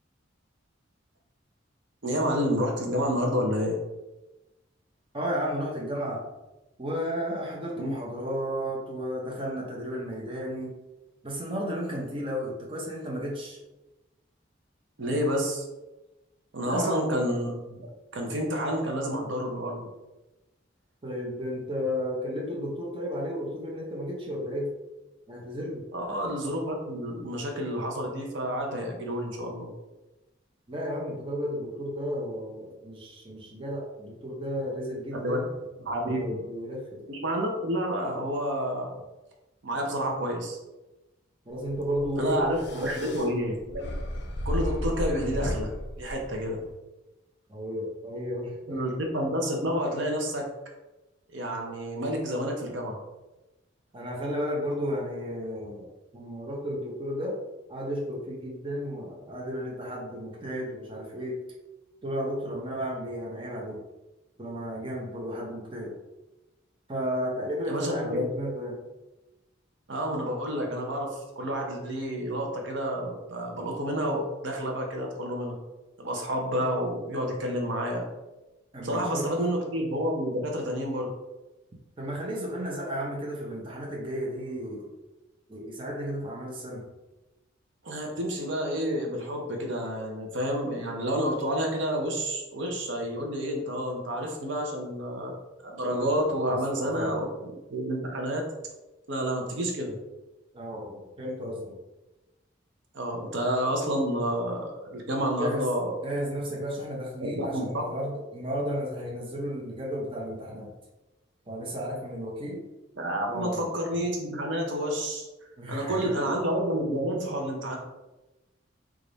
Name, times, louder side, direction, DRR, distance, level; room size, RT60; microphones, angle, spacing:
voice 1, 2.0-3.8 7.8-7.9 15.0-15.7 16.5-19.9 25.9-29.7 35.1-35.4 35.8-36.4 37.1-38.9 39.6-40.6 42.2-43.9 44.4-46.6 48.7-50.5 51.3-53.0 67.7-68.3 69.9-75.6 76.0-78.1 78.8-81.1 87.8-95.4 95.6-98.5 99.1-100.0 102.9-106.0 107.2-107.8 113.0-115.3 115.7-117.8, equal, 65° right, 1 dB, 0.7 m, -29 dB
voice 2, 5.1-6.2 6.8-10.7 11.2-13.6 16.6-17.0 21.0-24.7 25.3-25.9 30.7-35.5 36.0-37.0 41.5-43.3 47.5-48.8 53.9-57.4 57.7-61.4 62.0-63.8 64.4-65.9 66.9-68.8 78.7-79.3 82.0-84.9 85.5-86.8 96.4-97.3 100.5-101.8 103.2-103.3 105.2-105.7 106.0-110.7 111.5-112.6 113.3-113.7 115.6-116.3, equal, 25° right, -3 dB, 0.7 m, -33 dB
sound 1, 41.6-46.7, equal, 55° left, 0.7 m, -34 dB
3.3 x 2.4 x 3.9 m, 1.0 s
head